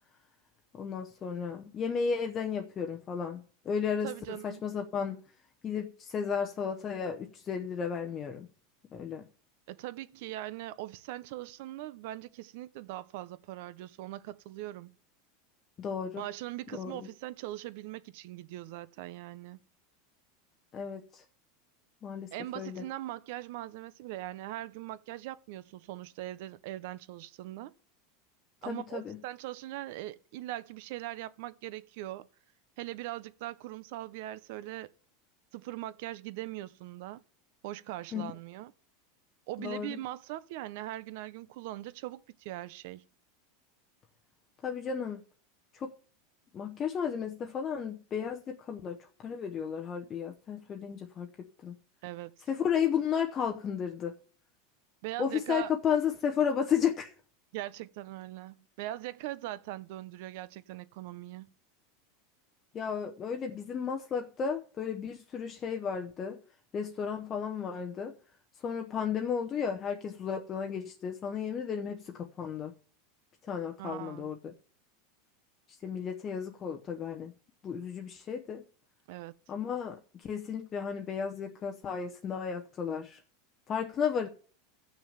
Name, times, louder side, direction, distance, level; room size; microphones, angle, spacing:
voice 1, 0.7-5.2 5.6-8.5 8.9-9.2 15.8-16.2 16.8-17.0 20.7-21.2 22.0-22.8 28.7-29.2 38.1-38.3 39.6-40.0 44.6-45.2 45.7-45.9 46.5-49.0 49.2-51.7 52.5-54.1 55.2-57.1 62.7-66.4 66.7-68.1 68.6-72.7 73.5-74.5 75.8-77.3 77.6-78.6 79.5-83.2 83.7-84.3, left 7 dB, 20° left, 0.8 m, -33 dB
voice 2, 4.0-4.6 9.7-14.9 16.2-19.6 22.3-27.7 28.6-32.3 32.8-34.9 35.5-37.2 37.6-38.7 39.5-43.0 52.0-52.3 55.0-55.7 57.5-61.5 73.8-74.3 79.1-79.3, right 15 dB, 55° right, 0.7 m, -41 dB
14.0 x 6.1 x 7.3 m
supercardioid pair, 165°, 0 cm